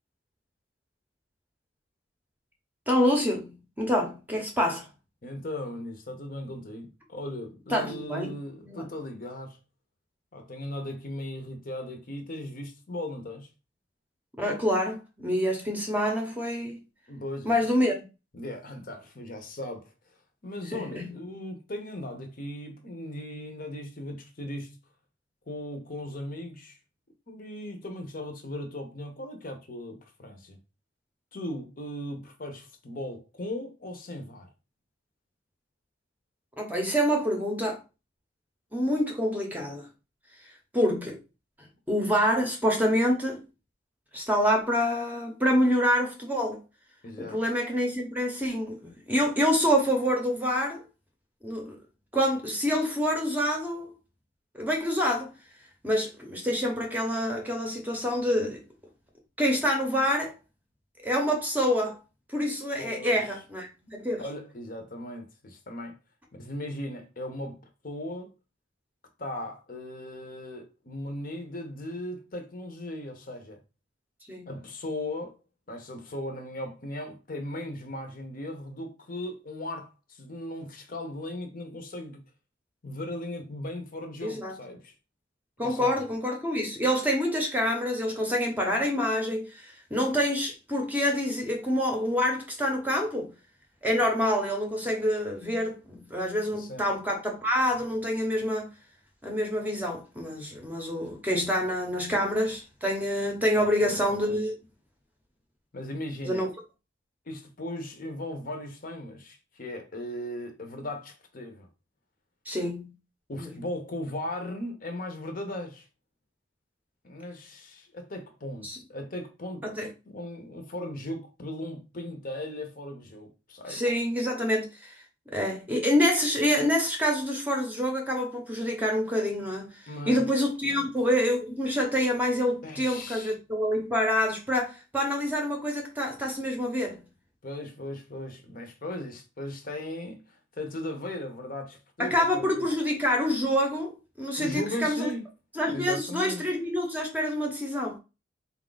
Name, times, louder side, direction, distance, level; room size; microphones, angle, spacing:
voice 1, 2.9-4.9 7.7-8.3 8.6-8.9 14.4-16.8 17.4-18.0 20.7-21.1 36.6-37.8 38.7-39.9 40.4-41.2 41.9-43.4 44.1-46.6 47.2-50.8 51.4-51.8 52.1-53.9 54.5-55.3 55.8-58.6 59.4-60.3 61.0-62.0 62.3-64.2 74.3-74.5 84.2-84.6 85.6-93.3 93.8-98.7 99.2-104.5 106.2-106.5 112.5-112.9 113.4-113.5 118.6-118.8 119.6-119.9 123.7-125.0 125.3-137.0 142.0-145.1 145.5-148.0, equal, 10° right, 0.7 m, -27 dB
voice 2, 5.2-9.6 10.3-13.5 17.1-17.7 18.3-19.9 20.4-24.8 25.5-26.8 27.3-30.6 31.3-34.5 47.0-47.4 62.8-63.2 64.2-66.0 66.3-67.6 67.8-68.3 69.2-73.6 74.5-75.4 75.7-82.2 82.8-84.9 85.6-86.0 96.5-96.9 103.5-104.4 105.7-106.4 107.3-111.7 113.3-115.8 117.0-119.9 120.1-123.8 129.9-130.3 130.6-130.9 132.6-133.3 137.4-142.7 144.4-145.2 145.7-146.4, left 1 dB, 45° left, 0.7 m, -37 dB
4.1 x 2.4 x 3.9 m
head